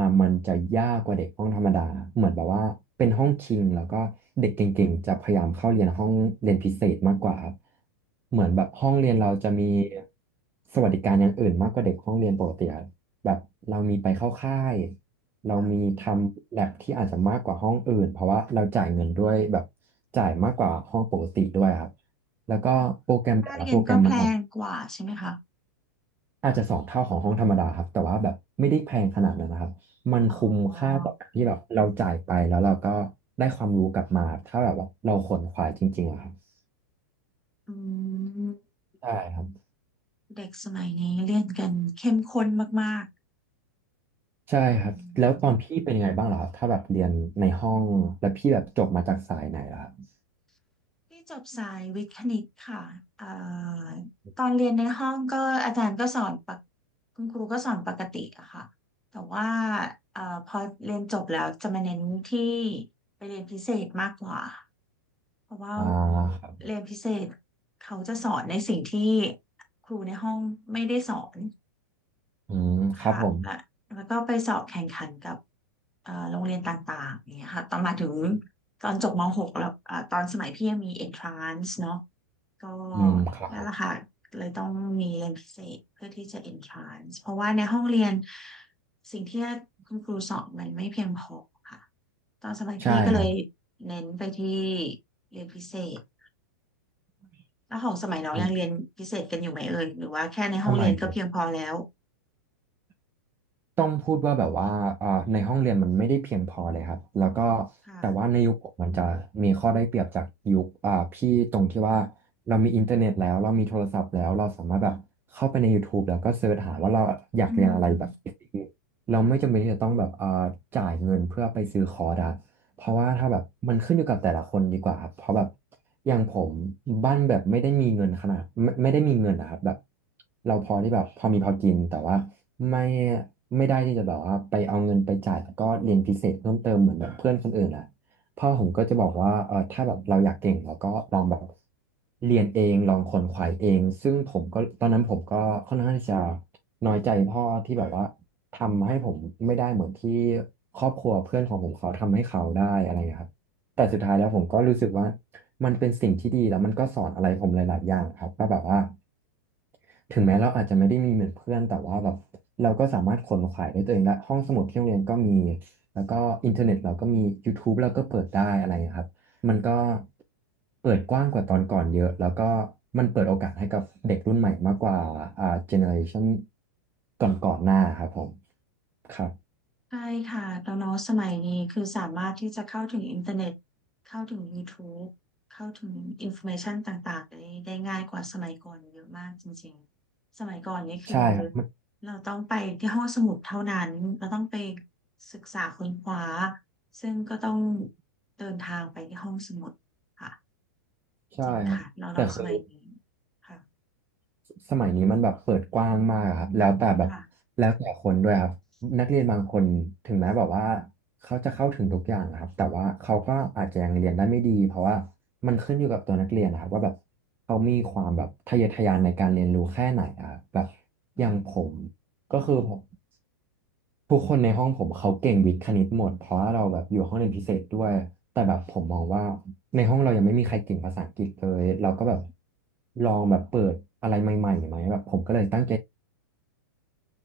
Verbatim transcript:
อ่ะมันจะยากกว่าเด็กห้องธรรมดาเหมือนแบบว่าเป็นห้องคิงแล้วก็เด็กเก่งๆจะพยายามเข้าเรียนห้องเรียนพิเศษมากกว่าครับเหมือนแบบห้องเรียนเราจะมีสวัสดิการอย่างอื่นมากกว่าเด็กห้องเรียนปกติครับแบบเรามีไปเข้าค่ายเรามีทำแลบที่อาจจะมากกว่าห้องอื่นเพราะว่าเราจ่ายเงินด้วยแบบจ่ายมากกว่าห้องปกติด้วยครับแล้วก็โปรแกรมแต่ค่าเรีละโปรแกรยนก็แพมมันออก งกว่าใช่ไหมคะอาจจะสองเท่าของห้องธรรมดาครับแต่ว่าแบบไม่ได้แพงขนาดนั้นนะครับมันอ๋คุ้มค่าต่ออการที่แบบเราจ่ายไปแล้วเราก็ได้ความรู้กลับมาถ้าแบบว่าเราขวนขวายจริงๆอะครับอืมใช่ครับเด็กสมัยนี้เรียนกันเข้มข้นมากใช่ครับแล้วตอนพี่เป็นยังไงบ้างล่ะครับถ้าแบบเรียนในห้องแล้วพี่แบบจบมาจากสายไหนล่ะครับๆที่จบสายวิทย์คณิตค่ะอ่าตอนเรียนในห้องก็อาจารย์ก็สอนปกคุณครูก็สอนปกติอะค่ะแต่ว่าเอ่อพอเรียนจบแล้วจะมาเน้นที่ไปเรียนพิเศษมากกว่า เพราะว่าอ่าครับเรียนพิเศษเขาจะสอนในสิ่งที่ครูในห้องไม่ได้สอนอืมครับค่ะผมและแล้วก็ไปสอบแข่งขันกับเอ่อโรงเรียนต่างๆอย่างเงี้ยค่ะตอนมาถึงตอนจบม .หก แล้วอ่าตอนสมัยพี่ยังมี เอ็นทรานซ์ เนาะก็อืมครับนั่นแหละค่ะเลยต้องมีเรียนพิเศษเพื่อที่จะ เอ็นทรานซ์ เพราะว่าในห้องเรียนสิ่งที่คุณครูสอนมันไม่เพียงพอค่ะตอนสมัยใช่พี่ก็เลยครับเน้นไปที่เรียนพิเศษ แล้วของสมัยน้องยังเรียนพิเศษกันอยู่ไหมเอ่ยหรือว่าแค่ในห้องสมัย เรียนก็เพียงพอแล้วต้องพูดว่าแบบว่าอ่าในห้องเรียนมันไม่ได้เพียงพอเลยครับแล้วก็แต่ว่าค่ะในยุคผมมันจะมีข้อได้เปรียบจากยุคอ่าพี่ตรงที่ว่าเรามีอินเทอร์เน็ตแล้วเรามีโทรศัพท์แล้วเราสามารถแบบเข้าไปใน YouTube แล้วก็เสิร์ชหาว่าเราอยากอืเรียนอะไรแบบมเราไม่จำเป็นที่จะต้องแบบอ่าจ่ายเงินเพื่อไปซื้อคอร์สอะเพราะว่าถ้าแบบมันขึ้นอยู่กับแต่ละคนดีกว่าครับเพราะแบบอย่างผมบ้านแบบไม่ได้มีเงินขนาดไม่ไม่ได้มีเงินนะครับแบบเราพอที่แบบพอมีพอกินแต่ว่า ไม่ไม่ได้ที่จะแบบว่าไปเอาเงินไปจ่ายแล้วก็เรียนพิเศษเพิ่มเติมเหมือนแบบเพื่อนคนอื่นอ่ะพ่อผมก็จะบอกว่าเออถ้าแบบเราอยากเก่งเราก็ลองแบบเรียนเองลองขวนขวายเองซึ่งผมก็ตอนนั้นผมก็ค่อนข้างที่จะน้อยใจพ่อที่แบบว่าทำให้ผมไม่ได้เหมือนที่ครอบครัวเพื่อนของผมเขาทำให้เขาได้อะไรอย่างเงี้ยครับแต่สุดท้ายแล้วผมก็รู้สึกว่ามันเป็นสิ่งที่ดีแล้วมันก็สอนอะไรผมหลายๆอย่างครับก็แบบว่า ถึงแม้เราอาจจะไม่ได้มีเหมือนเพื่อนแต่ว่าแบบเราก็สามารถขนขวายด้วยตัวเองได้ห้องสมุดที่โรงเรียนก็มีแล้วก็อินเทอร์เน็ตเราก็มี YouTube เราก็เปิดได้อะไรอย่างเงี้ยครับมันก็เปิดกว้างกว่าตอนก่อนเยอะแล้วก็มันเปิดโอกาสให้กับเด็กรุ่นใหม่มากกว่าอ่าเจเนอเรชันก่อนๆหน้าครับผมครับใช่ค่ะน้องๆสมัยนี้คือสามารถที่จะเข้าถึงอินเทอร์เน็ตเข้าถึง YouTube เข้าถึงอินโฟเมชันต่างๆได้ได้ง่ายกว่าสมัยก่อนเยอะมากจริงๆสมัยก่อนนี่คืใช่อครับมันเราต้องไปที่ห้องสมุดเท่านั้นเราต้องไปศึกษาค้นคว้าซึ่งก็ต้องเดินทางไปที่ห้องสมุดค่ะใช่ครับจริงค่ะน้องๆสแต่คือ มัยนี้ค่ะสมัยนี้มันแบบเปิดกว้างมากครับแล้วแต่แบบค่ะแล้วแต่คนด้วยครับนักเรียนบางคนถึงแม้แบบว่าเขาจะเข้าถึงทุกอย่างนะครับแต่ว่าเขาก็อาจจะยังเรียนได้ไม่ดีเพราะว่ามันขึ้นอยู่กับตัวนักเรียนนะครับว่าแบบเขามีความแบบทะเยอทะยานในการเรียนรู้แค่ไหนอะครับแบบอย่างผมก็คือผม ทุกคนในห้องผมเขาเก่งวิทย์คณิตหมดเพราะว่าเราแบบอยู่ห้องเรียนพิเศษด้วยแต่แบบผมมองว่าในห้องเรายังไม่มีใครเก่งภาษาอังกฤษเลยเราก็แบบลองแบบเปิดอะไรใหม่ๆไหมแบบผมก็เลยตั้งใจ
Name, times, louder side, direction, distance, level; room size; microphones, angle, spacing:
voice 1, 0.0-7.6 8.3-10.0 10.7-12.9 13.2-15.0 15.4-19.6 20.1-21.9 22.5-24.3 26.4-29.7 30.1-33.1 33.4-36.3 39.0-39.6 44.5-50.1 65.8-66.7 72.5-73.5 82.9-83.7 92.8-93.3 98.3-98.5 100.7-101.1 103.8-107.7 108.0-112.1 112.5-115.0 115.3-118.1 118.5-118.7 119.1-122.4 122.8-125.5 126.1-129.8 130.4-132.3 132.6-137.9 138.4-141.5 142.2-146.4 146.8-148.1 148.5-150.5 150.7-153.3 153.8-155.2 155.6-159.0 160.1-162.2 162.6-165.6 166.0-169.1 169.4-170.1 170.8-176.4 177.2-178.3 179.1-179.3 191.1-191.6 201.3-201.8 202.2-202.6 204.7-207.2 207.6-208.6 208.8-210.9 211.2-215.1 215.4-217.0 217.5-220.8 221.2-221.9 222.3-222.8 224.1-228.1 228.4-232.3 233.0-235.8, right 5 dB, 20° right, 0.5 m, -25 dB
voice 2, 23.5-25.4 30.3-31.1 37.7-38.6 40.4-43.1 44.8-45.5 51.1-54.1 54.4-56.6 57.2-58.7 59.1-62.9 63.2-64.6 65.5-66.0 66.6-67.4 67.8-69.4 69.9-71.5 73.0-73.6 73.9-75.4 76.1-78.4 78.8-82.0 82.6-83.2 83.5-84.1 84.3-88.6 89.1-89.6 89.9-91.8 92.4-93.4 93.8-95.0 95.3-96.0 97.7-101.9 107.9-108.1 117.5-118.1 179.9-183.6 184.1-185.1 185.5-189.8 190.4-191.5 192.0-194.8 195.3-196.6 197.0-197.9 198.4-199.7 200.2-200.4 201.5-202.6 202.9-203.0 203.4-203.6 207.1-207.2, equal, 5° left, 0.8 m, -30 dB
5.9 x 2.9 x 2.2 m
hypercardioid pair, 115°, 11 cm